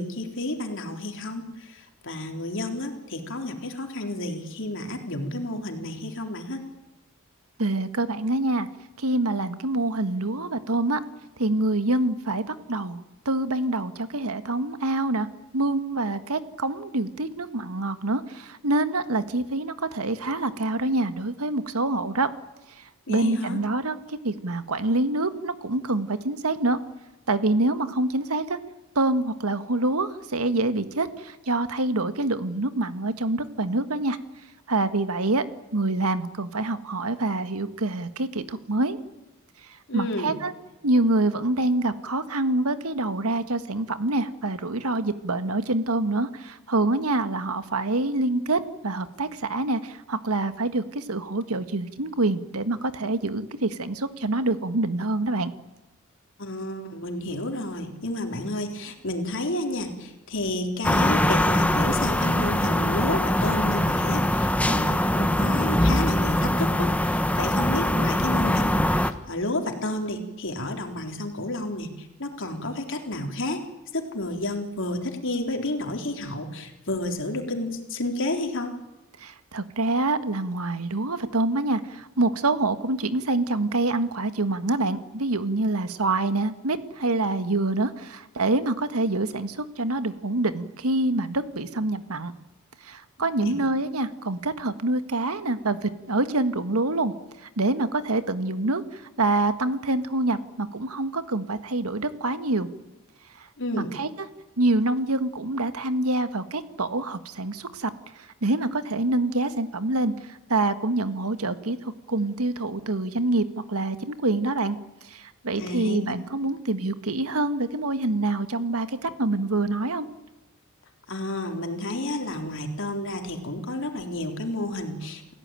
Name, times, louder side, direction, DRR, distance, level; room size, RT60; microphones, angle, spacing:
voice 1, 0.0-6.6 23.1-23.6 39.9-40.3 56.4-73.6 73.9-78.7 93.4-93.6 103.6-103.9 115.5-116.1 121.1-125.3, left 1 dB, 60° left, 4 dB, 3.8 m, -31 dB
voice 2, 7.6-8.7 9.0-11.0 11.4-15.3 15.5-22.3 22.8-26.8 27.3-28.6 28.9-34.2 34.7-35.4 35.7-39.0 39.6-40.5 40.8-55.5 79.2-92.3 92.8-97.1 97.4-102.7 103.4-103.5 103.8-104.3 104.6-107.9 108.2-114.8 115.0-120.1, right 2 dB, 85° right, 11 dB, 1.6 m, -26 dB
sound 1, 60.8-69.1, left 1 dB, 5° left, 1.0 m, -22 dB
29.0 x 16.0 x 9.0 m, 1.1 s
head